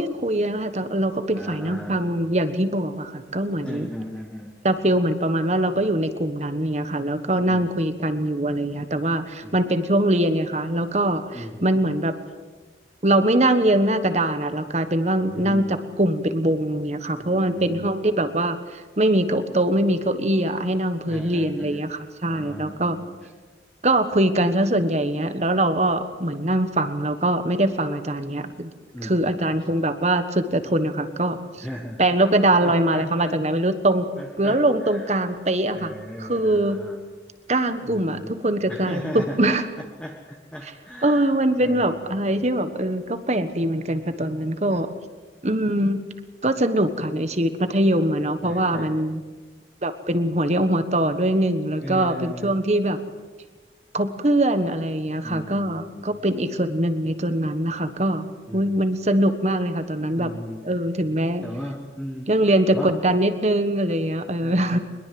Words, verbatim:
คุยแล้วค่ะแต่เราก็เป็นฝ่ายนั่งฟังอย่างที่บอกอะค่ะก็เหมือนอืมอืมอืมอืมแต่ฟิลเหมือนประมาณว่าเราก็อยู่ในกลุ่มนั้นเนี่ยค่ะแล้วก็นั่งคุยกันอยู่อะไรเงี้ยแต่ว่ามันเป็นช่วงเรียนเนี่ยค่ะแล้วก็อืมมันเหมือนแบบเราไม่นั่งเรียงหน้ากระดานอะเรากลายเป็นว่าอืนั่งจับมกลุ่มเป็นวงเนี่ยค่ะเพราะว่ามันเป็นห้องที่แบบว่าไม่มีเก้าโต๊ะไม่มีเก้าอี้อะให้นั่งพื้นเรียนอะไรเงี้ยค่ะใช่แล้วก็ ก็คุยกันซะส่วนใหญ่เงี้ยแล้วเราก็เหมือนนั่งฟังแล้วก็ไม่ได้ฟังอาจารย์เงี้ยคืออาจารย์คงแบบว่าสุดจะทนอะค่ะก็แปลงลบกระดานลอยมาเลยค่ะมาจากไหนไม่รู้ตรงแล้วลงตรงกลางเป๊ะอะค่ะคือกลางกลุ่มอะทุกคนกระจายปุ๊บ เออมันเป็นแบบอะไรที่แบบเออก็แปลกดีเหมือนกันค่ะตอนนั้นก็อืมก็สนุกค่ะในชีวิตมัธยมอะเนาะเพราะว่ามันแบบเป็นหัวเรี่ยวหัวต่อด้วยหนึ่งแล้วก็เป็นช่วงที่แบบคบเพื่อนอะไรอย่างเงี้ยค่ะก็ก็เป็นอีกส่วนหนึ่งในตัวนั้นนะคะก็อุ๊ยมันสนุกมากเลยค่ะตอนนั้นแบบเออถึงแม้แต่ว่าอืมเรื่องเรียนจะแต่ว่ากดดันนิดนึงอะไรอย่างเงี้ยเออ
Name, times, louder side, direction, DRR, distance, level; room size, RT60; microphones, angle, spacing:
voice 1, 0.0-3.9 4.6-12.1 13.0-23.0 23.8-28.7 29.0-31.7 32.0-34.1 34.4-35.9 36.2-36.8 37.5-39.6 41.0-44.9 45.4-46.0 46.4-49.2 49.8-53.0 53.9-58.2 58.5-60.3 60.6-61.4 62.3-64.8, right 1 dB, 35° right, 10 dB, 1.3 m, -22 dB
voice 2, 1.4-2.0 3.6-4.5 7.5-7.8 9.4-9.6 11.3-11.7 15.2-15.7 17.1-18.0 21.1-21.8 22.3-23.3 28.9-29.4 31.6-32.0 32.6-33.4 34.2-35.3 35.7-37.0 37.8-38.4 38.7-39.6 40.0-41.3 41.6-42.5 44.7-44.8 48.4-48.9 51.8-52.5 55.2-56.2 58.5-58.7 60.1-60.6 61.4-62.3 62.7-63.0 64.4-64.8, equal, 5° left, 0 dB, 1.5 m, -37 dB
22.5 x 21.5 x 7.8 m, 1.3 s
head